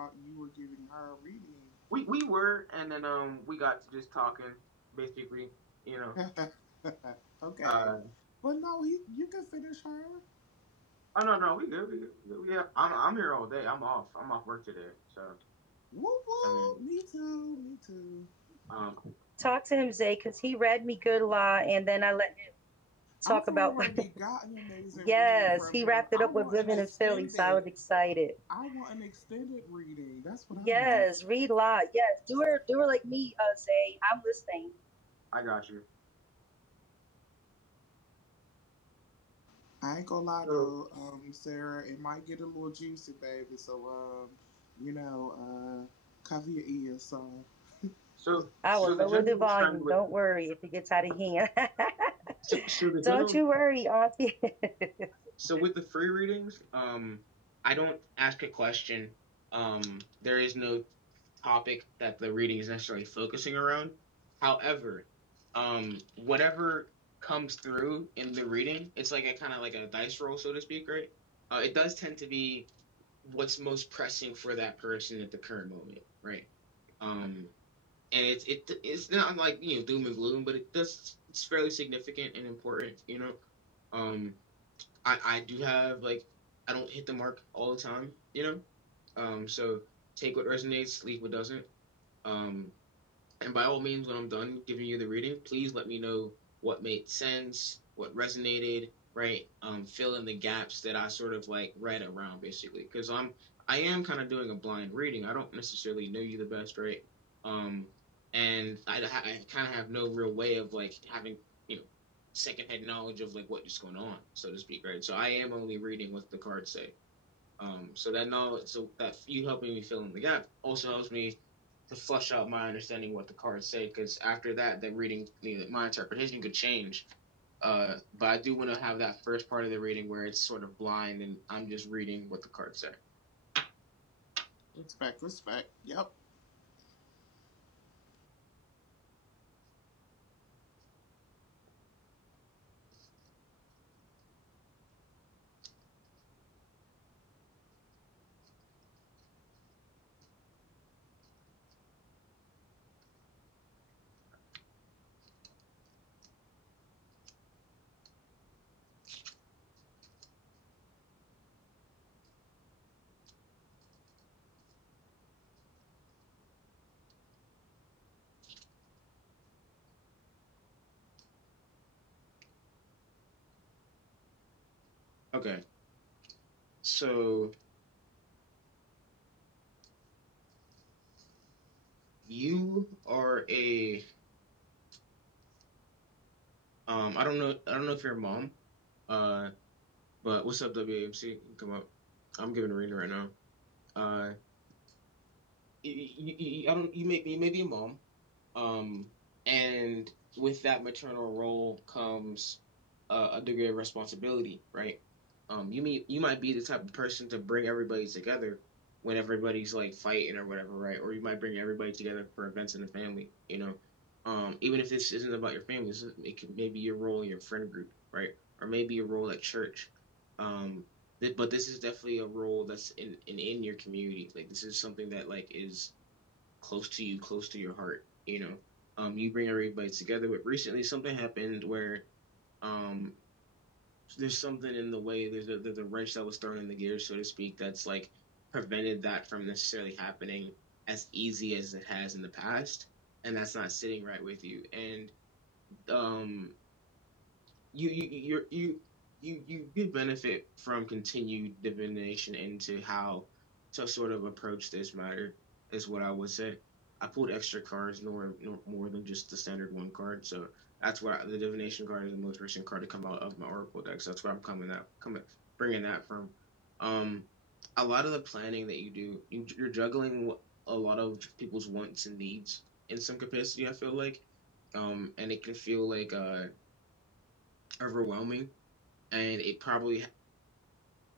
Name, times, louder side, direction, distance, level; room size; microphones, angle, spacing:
voice 1, 0.0-1.7 6.1-6.6 6.8-7.9 8.4-10.2 15.9-18.3 23.2-27.6 28.5-31.1 39.5-44.4 44.8-45.9 46.2-47.9 134.7-136.1, left 4 dB, 80° left, 0.7 m, -38 dB
voice 2, 1.9-4.6 4.9-5.5 5.9-6.2 7.6-8.0 11.1-15.4 16.4-16.7 18.7-19.0 35.3-35.8 40.4-40.7 48.3-48.4 48.7-49.9 52.4-53.4 55.4-57.2 57.6-59.1 59.5-60.8 61.4-63.9 64.4-65.0 65.5-66.8 67.2-71.1 71.5-72.6 73.2-76.4 77.0-77.5 78.1-83.3 83.9-84.4 85.0-86.2 86.7-88.6 89.2-89.8 90.2-91.6 92.2-92.7 93.4-96.3 96.6-98.9 99.1-103.3 103.7-107.0 107.4-107.9 108.3-111.4 111.7-111.8 112.3-116.9 117.6-121.3 121.9-127.0 127.6-133.0 133.5-133.7 134.4-134.5 159.1-159.3 175.3-175.6 176.8-177.5 182.3-184.1 186.9-188.5 189.1-189.5 190.2-191.8 192.3-193.3 194.0-194.4 195.8-198.0 198.5-199.1 199.5-200.1 200.3-202.6 203.1-205.0 205.5-208.6 209.0-213.8 214.2-217.9 218.1-218.3 218.6-219.9 220.4-220.8 221.2-225.9 226.6-228.0 228.3-228.6 229.0-232.0 232.6-233.1 234.1-238.1 238.5-240.5 240.9-242.8 243.2-245.1 245.9-246.5 247.7-248.7 249.2-253.2 253.7-255.3 255.7-256.6 257.0-260.5 260.8-265.2 265.6-266.3 266.8-267.2 267.8-270.4 270.7-272.6 272.9-274.2 274.7-276.5 277.8-278.5 279.1-280.1, right 3 dB, 70° right, 0.9 m, -34 dB
voice 3, 19.4-22.5 23.3-23.9 24.9-27.6 27.9-28.3 30.5-34.7 48.6-54.5 55.0-55.1, right 3 dB, 10° right, 0.4 m, -29 dB
4.6 x 2.4 x 4.7 m
head